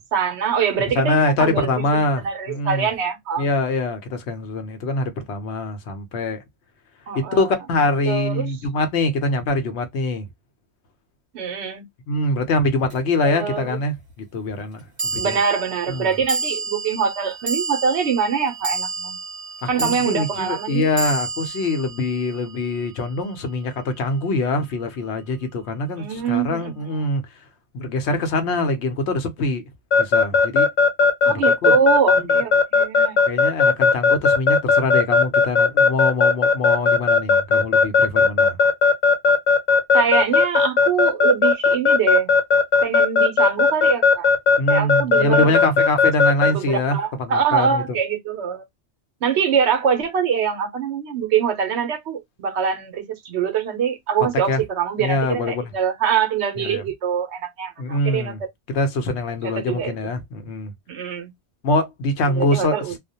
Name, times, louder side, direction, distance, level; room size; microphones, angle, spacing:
voice 1, 0.1-3.5 7.1-7.6 8.1-8.5 11.3-11.8 13.2-13.8 15.2-19.2 19.7-20.8 26.0-26.7 31.2-33.2 39.9-42.3 42.8-44.3 44.7-45.6 46.4-48.6 49.2-58.5 59.4-59.9 60.9-61.3 62.3-63.0, right 7 dB, 75° right, 0.9 m, -24 dB
voice 2, 0.8-2.9 3.4-6.4 7.2-10.3 12.1-13.9 14.3-14.8 15.1-15.4 15.9-16.1 19.6-27.2 27.7-29.6 30.0-30.7 31.3-31.7 32.2-32.3 33.3-38.6 44.6-47.8 54.2-54.6 55.0-55.7 56.6-56.8 57.8-58.4 58.7-60.7 61.6-63.0, left 2 dB, 70° left, 0.9 m, -24 dB
sound 1, 12.9-13.0 15.0-23.4, right 4 dB, 45° right, 0.9 m, -30 dB
Keyboard (musical) / Alarm, 29.9-46.5, left 5 dB, 50° left, 0.5 m, -15 dB
2.4 x 2.1 x 2.6 m
omnidirectional pair, 1.2 m